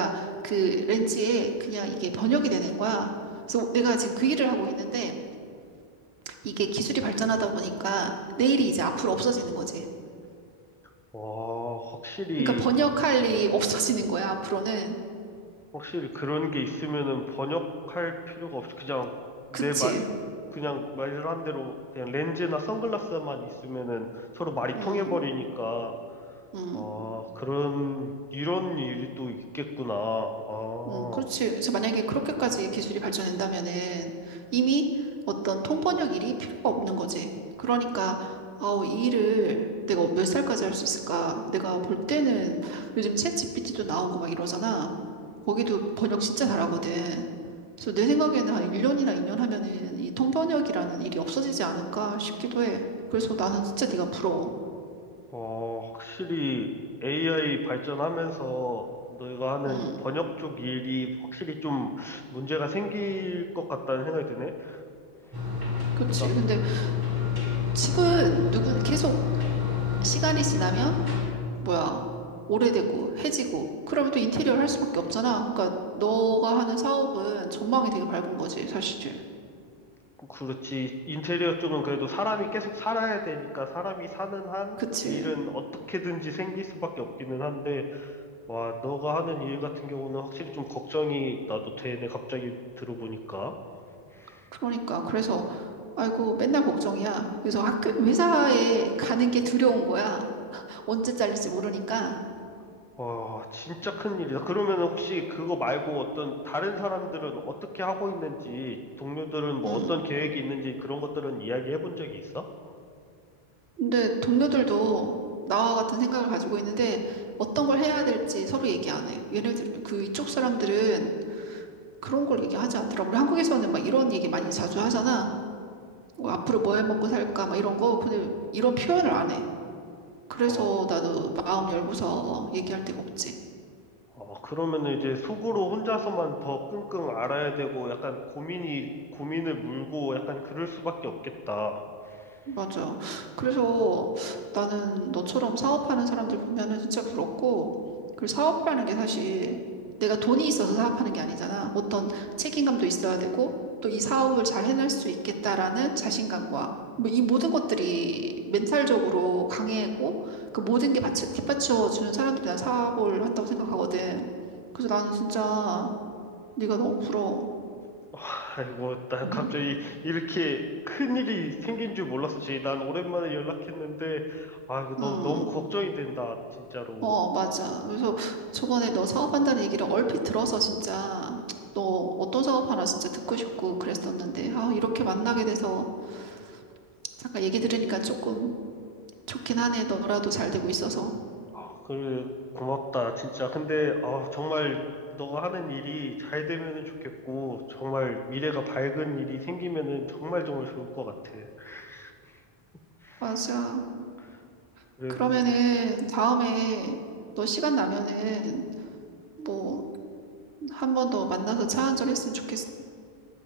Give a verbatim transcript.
그 렌즈에 그냥 이게 번역이 되는 거야. 그래서 내가 지금 그 일을 하고 있는데 이게 기술이 발전하다 보니까 네일이 이제 앞으로 없어지는 거지. 와, 확실히. 그러니까 번역할 일이 없어지는 거야, 앞으로는. 확실히 그런 게 있으면은 번역할 필요가 없이 그냥 그치. 내 말, 그냥 말한 대로 그냥 렌즈나 선글라스만 있으면은 서로 말이 음. 통해버리니까 음. 아, 그런 이런 일이 또 있겠구나. 아. 음, 그렇지. 그래서 만약에 그렇게까지 기술이 발전된다면은 이미 어떤 통번역 일이 필요가 없는 거지. 그러니까 아우, 이 일을 내가 몇 살까지 할 수 있을까? 내가 볼 때는 요즘 챗 지피티도 나오고 막 이러잖아. 거기도 번역 진짜 잘하거든. 그래서 내 생각에는 한 일 년이나 이 년 하면은 이 통번역이라는 일이 없어지지 않을까 싶기도 해. 그래서 나는 진짜 네가 부러워. 어, 확실히 에이아이 발전하면서 너희가 하는 음. 번역 쪽 일이 확실히 좀 문제가 생길 것 같다는 생각이 드네. 그렇지. 근데 칩은 누군 계속 시간이 지나면 뭐야 오래되고 해지고 그러면 또 인테리어를 할 수밖에 없잖아. 그러니까 너가 하는 사업은 전망이 되게 밝은 거지 사실. 그렇지. 인테리어 쪽은 그래도 사람이 계속 살아야 되니까 사람이 사는 한 그치. 일은 어떻게든지 생길 수밖에 없기는 한데 와, 너가 하는 일 같은 경우는 확실히 좀 걱정이 나도 되네. 갑자기 들어보니까. 그러니까 그래서 아이고 맨날 걱정이야. 그래서 학교 회사에 가는 게 두려운 거야. 언제 잘릴지 모르니까. 와, 진짜 큰일이다. 그러면 혹시 그거 말고 어떤 다른 사람들은 어떻게 하고 있는지, 동료들은 뭐 음. 어떤 계획이 있는지 그런 것들은 이야기해 본 적이 있어? 근데 동료들도 나와 같은 생각을 가지고 있는데 어떤 걸 해야 될지 서로 얘기 안 해. 예를 들면 그 이쪽 사람들은 그런 걸 얘기하지 않더라고. 우리 한국에서는 막 이런 얘기 많이 자주 하잖아. 뭐 앞으로 뭐 해 먹고 살까 막 이런 거. 근데 이런 표현을 안 해. 그래서 나도 마음 열고서 얘기할 데가 없지. 어, 그러면 이제 속으로 혼자서만 더 끙끙 앓아야 되고 약간 고민이 고민을 물고 약간 그럴 수밖에 없겠다. 맞아. 그래서 나는 너처럼 사업하는 사람들 보면은 진짜 부럽고, 그 사업하는 게 사실 내가 돈이 있어서 사업하는 게 아니잖아. 어떤 책임감도 있어야 되고 또 이 사업을 잘 해낼 수 있겠다라는 자신감과 뭐 이 모든 것들이 멘탈적으로 강해고 그 모든 게 뒷받쳐주는 사람들이 난 사업을 한다고 생각하거든. 그래서 나는 진짜 네가 너무 부러워. 아이고, 난 갑자기 이렇게 큰일이 생긴 줄 몰랐어. 난 오랜만에 연락했는데 아, 이거 너무, 음. 너무 걱정이 된다 진짜로. 어, 맞아. 그래서 저번에 너 사업한다는 얘기를 얼핏 들어서 진짜 너 어떤 사업하나 진짜 듣고 싶고 그랬었는데 아, 이렇게 만나게 돼서 잠깐 얘기 들으니까 조금 좋긴 하네. 너라도 잘 되고 있어서. 아, 그래, 고맙다 진짜. 근데 아, 정말 너가 하는 일이 잘 되면 좋겠고 정말 미래가 밝은 일이 생기면 정말 정말 좋을 것 같아. 맞아. 그래. 그러면은 다음에 너 시간 나면은 뭐 한 번 더 만나서 차 한잔 했으면 좋겠어.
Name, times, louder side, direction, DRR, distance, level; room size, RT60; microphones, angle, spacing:
voice 1, 0.0-3.1 3.5-5.2 6.3-9.9 12.4-15.0 19.5-20.1 24.7-25.2 26.5-26.9 30.8-37.3 37.6-44.9 45.5-47.2 47.8-54.5 59.7-60.0 66.0-67.0 67.7-69.5 70.0-71.0 71.6-72.1 72.5-79.2 84.8-85.3 94.6-95.7 96.0-102.2 109.6-109.9 113.8-115.1 115.4-121.7 122.0-125.3 126.2-129.4 130.3-133.3 142.5-147.7 148.2-149.6 150.0-153.5 153.8-156.7 157.0-164.3 164.7-165.9 166.6-167.5 169.2-169.5 175.0-175.5 177.0-181.4 181.7-186.6 187.2-188.5 189.3-191.1 203.2-203.9 205.1-207.0 207.4-208.6 209.4-209.9 210.6-212.7, right 4 dB, 80° right, 7 dB, 1.1 m, -27 dB
voice 2, 11.1-12.7 15.7-19.1 19.5-20.0 20.5-25.9 26.7-31.2 55.3-56.7 57.0-64.8 66.1-66.3 80.2-84.8 85.0-88.2 88.5-93.5 94.1-94.4 103.0-112.4 130.5-130.7 134.2-138.9 139.1-142.2 168.1-176.4 176.7-177.1 191.5-192.3 192.5-194.8 195.1-202.1 203.0-203.4 205.0-205.4, left 1 dB, 5° left, 5 dB, 0.4 m, -31 dB
sound 1, 65.3-71.2, left 8 dB, 20° right, 2.1 m, -27 dB
12.0 x 5.2 x 7.1 m, 2.3 s
omnidirectional pair, 1.0 m